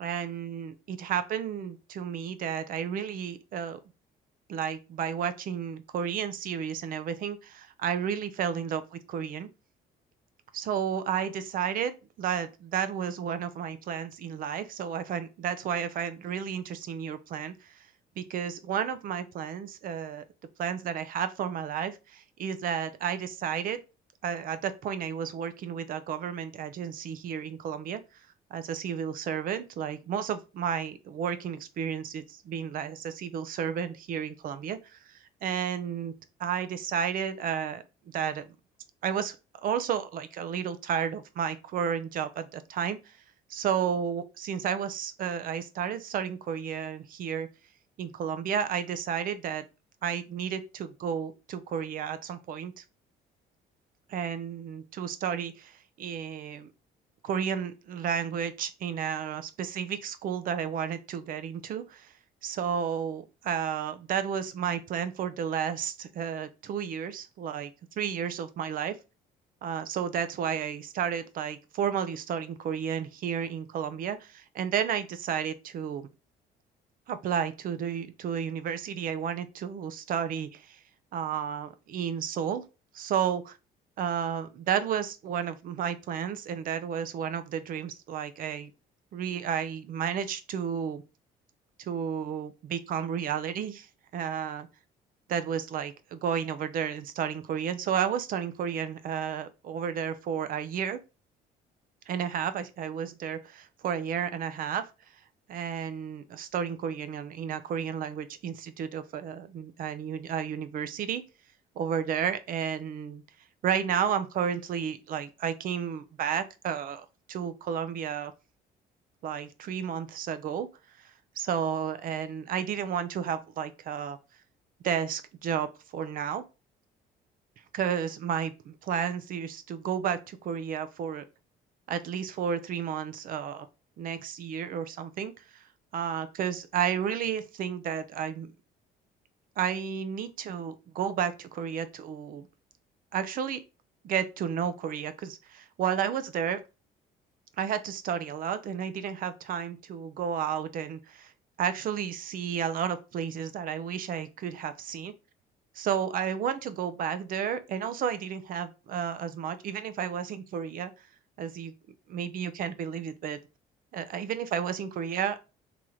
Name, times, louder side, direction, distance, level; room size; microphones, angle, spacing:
voice 1, 0.0-3.8 4.5-9.5 10.5-17.7 18.2-20.2 20.6-23.8 24.2-28.0 28.5-36.1 36.4-38.5 39.0-39.4 39.6-43.2 43.5-47.5 48.0-49.7 50.0-52.8 54.1-56.7 57.2-62.1 62.4-69.0 69.6-76.1 77.1-80.8 81.1-82.7 82.9-83.6 84.0-88.7 89.1-91.0 91.8-93.9 94.1-94.7 95.3-101.0 102.1-104.9 105.5-111.2 111.8-113.2 113.6-118.3 119.2-120.7 121.4-124.2 124.8-126.4 127.7-131.2 131.9-133.7 134.0-135.6 135.9-138.5 139.6-142.5 143.1-143.6 144.0-146.6 147.6-151.3 151.6-155.1 155.7-160.9 161.4-161.7 162.1-163.4 163.9-165.4, right 8 dB, 55° right, 0.6 m, -32 dB
3.1 x 2.9 x 3.8 m
cardioid pair, 110°, 17 cm